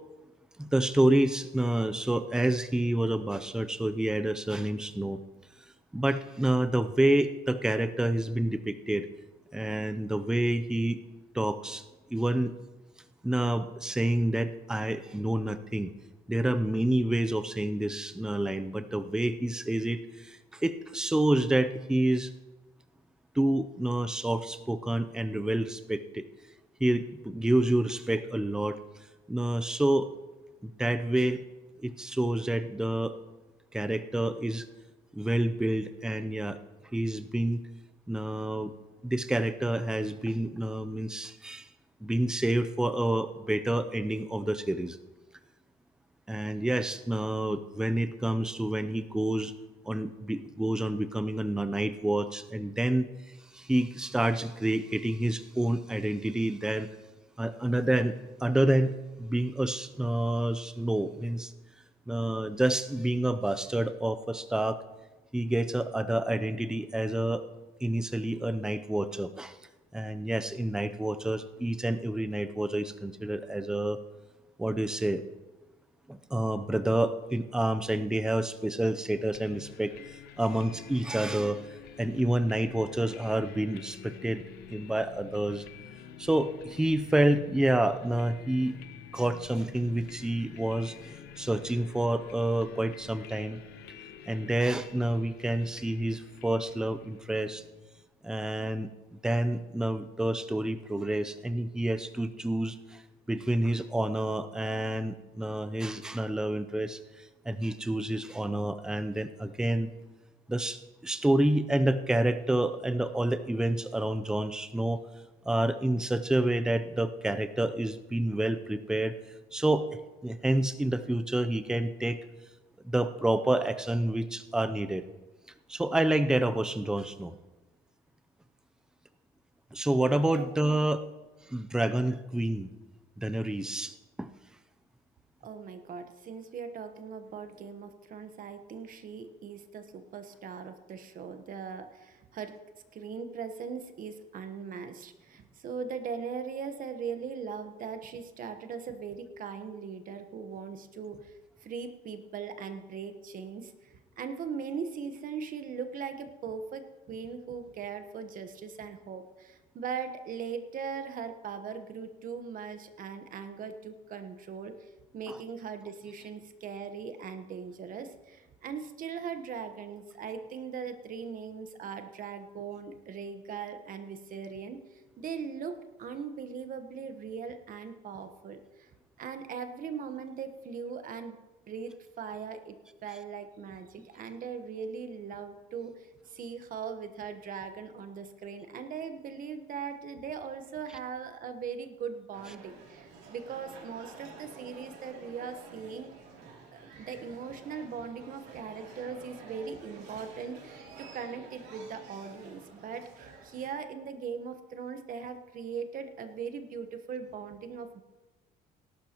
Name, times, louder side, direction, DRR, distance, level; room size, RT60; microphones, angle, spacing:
voice 1, 0.6-5.2 5.9-9.1 9.5-11.0 11.3-11.8 12.1-12.5 13.2-15.9 16.3-22.3 23.4-26.3 26.8-28.8 29.3-30.1 30.6-31.4 31.8-33.2 33.7-34.7 35.1-36.6 36.9-37.6 38.1-38.7 39.0-41.7 42.0-45.0 46.3-49.5 49.8-53.1 53.5-56.9 57.4-58.2 58.4-61.5 62.1-64.8 65.3-67.4 67.8-69.6 69.9-74.0 74.6-75.2 76.1-81.6 82.0-84.4 84.7-85.6 86.2-88.8 89.1-93.6 94.3-97.6 98.2-98.9 99.2-103.0 103.3-109.9 110.5-115.0 115.5-119.1 119.5-119.9 120.2-122.2 122.8-125.1 125.7-127.3 129.7-131.0 131.5-132.7 133.2-134.3, right 1 dB, 5° right, 11 dB, 0.5 m, -28 dB
sound 1, 79.3-98.0, left 9 dB, 75° left, 0.8 m, -49 dB
voice 2, 130.3-130.9 135.4-142.6 142.9-151.3 151.6-178.9 179.2-181.4 181.7-182.8 183.0-196.2 196.7-208.0, right 6 dB, 55° right, 8 dB, 1.2 m, -40 dB
sound 2, 192.3-203.7, right 4 dB, 85° right, 3.0 m, -50 dB
18.5 x 11.5 x 3.0 m, 1.1 s
cardioid pair, 110°, 17 cm